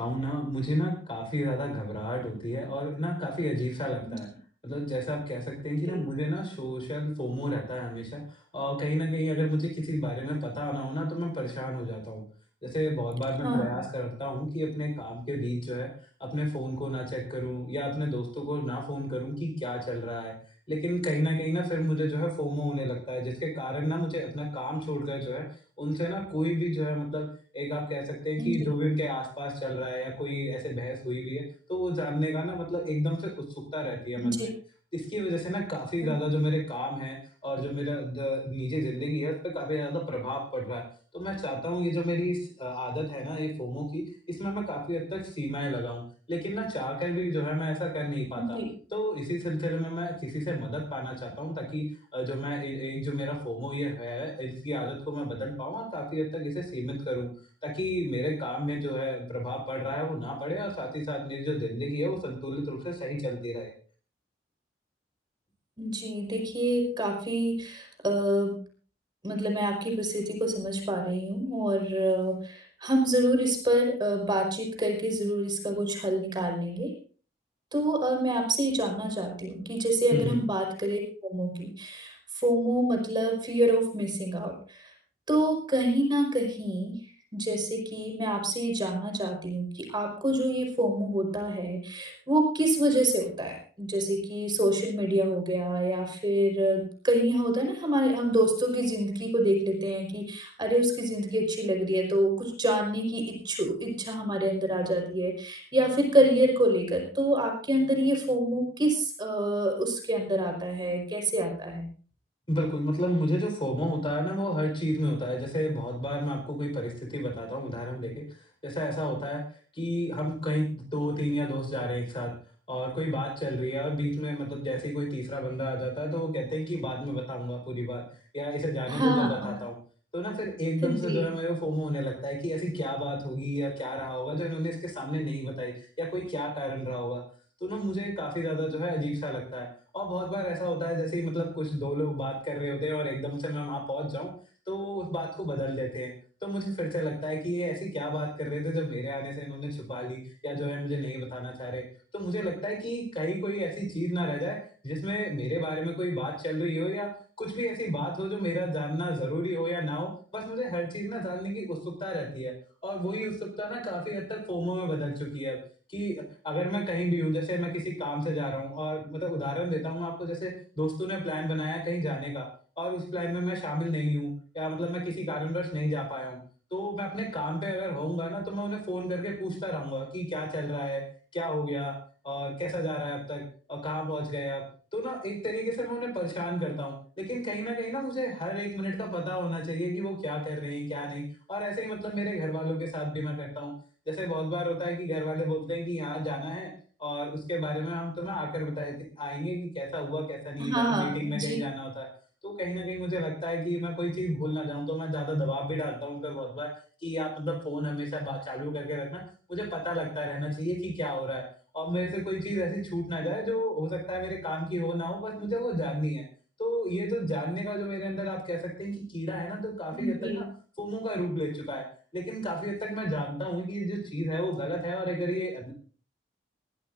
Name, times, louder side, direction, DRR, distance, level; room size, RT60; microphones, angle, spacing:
voice 1, 0.0-4.3 4.6-12.2 12.6-15.9 16.2-20.3 20.7-25.5 25.8-27.3 27.5-31.4 31.7-33.4 33.7-34.5 34.9-40.8 41.1-46.0 46.3-48.6 48.9-51.8 52.1-57.3 57.6-63.7 80.1-80.4 112.5-119.4 119.7-122.3 122.7-128.1 128.3-129.8 130.1-137.2 137.6-139.7 139.9-144.3 144.7-146.1 146.4-151.8 152.1-154.6 154.8-162.5 162.8-165.6 165.9-172.5 172.8-176.4 176.7-181.0 181.3-182.0 182.2-183.4 183.7-184.6 184.9-193.7 194.1-196.7 197.0-202.1 202.4-206.7 207.0-209.2 209.5-211.5 211.7-216.2 216.6-220.5 220.8-221.9 222.1-225.7, equal, 30° left, 5 dB, 4.5 m, -31 dB
voice 2, 13.4-13.8 28.4-28.7 34.2-34.5 48.3-48.7 65.8-68.6 69.2-76.9 77.7-84.9 85.3-87.0 87.3-111.9 128.9-129.5 130.8-131.3 200.6-201.6 219.9-220.4, right 1 dB, 25° right, 4 dB, 5.3 m, -27 dB
21.0 x 16.5 x 2.6 m, 0.39 s
head